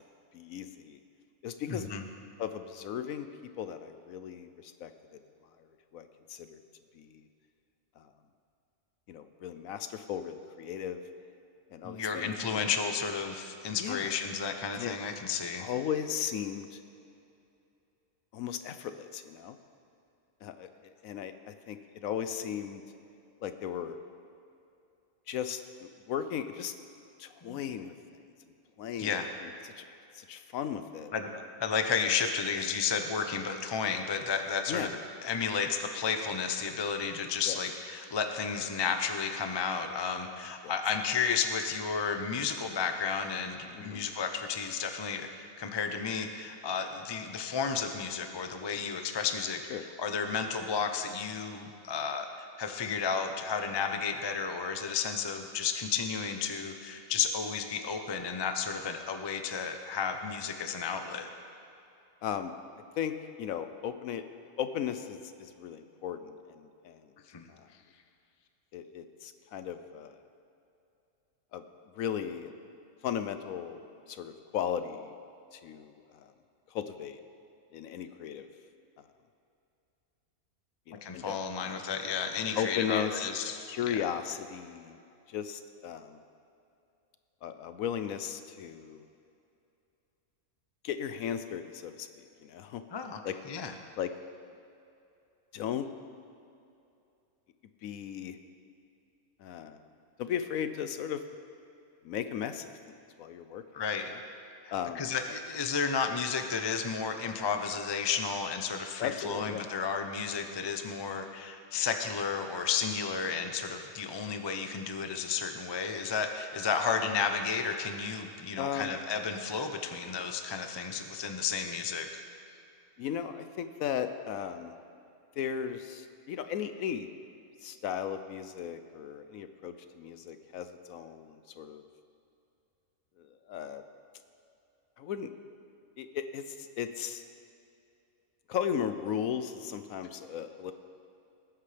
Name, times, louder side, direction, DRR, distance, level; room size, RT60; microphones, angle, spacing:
voice 1, 0.3-1.0 1.4-1.9 2.4-3.3 3.6-4.9 5.9-6.6 6.9-7.3 8.0-8.1 9.1-11.0 11.7-12.6 13.8-14.1 14.7-14.9 15.6-16.8 18.3-19.6 20.4-20.7 21.0-22.8 23.4-24.0 25.3-26.7 27.2-28.2 28.8-29.8 30.1-31.1 34.7-34.9 37.4-37.6 40.6-40.7 43.8-44.1 49.7-49.8 62.2-62.5 63.0-64.2 64.6-67.1 67.5-67.7 68.7-70.1 71.5-71.6 71.9-72.5 73.0-73.8 74.1-75.2 75.5-76.3 76.7-77.2 77.7-78.5 80.9-81.8 82.6-83.3 83.7-85.0 85.3-86.2 87.4-89.0 90.8-92.8 93.2-93.3 94.0-94.1 95.5-95.9 97.8-98.4 99.4-99.8 100.2-101.2 102.0-103.6 104.1-104.2 104.7-105.1 109.0-109.6 118.6-118.9 123.0-124.7 125.4-127.1 127.6-131.8 133.2-133.8 135.0-135.3 136.0-137.2 138.5-140.7, left 9 dB, 75° left, 10 dB, 1.0 m, -36 dB
voice 2, 1.7-2.0 11.8-15.7 27.4-27.6 29.0-29.3 31.1-34.9 35.2-49.6 50.0-61.3 67.3-67.4 81.0-84.0 92.9-93.7 103.7-104.2 104.6-122.2, left 6 dB, 35° left, 6 dB, 0.4 m, -32 dB
19.0 x 9.6 x 3.3 m, 2.6 s
omnidirectional pair, 1.5 m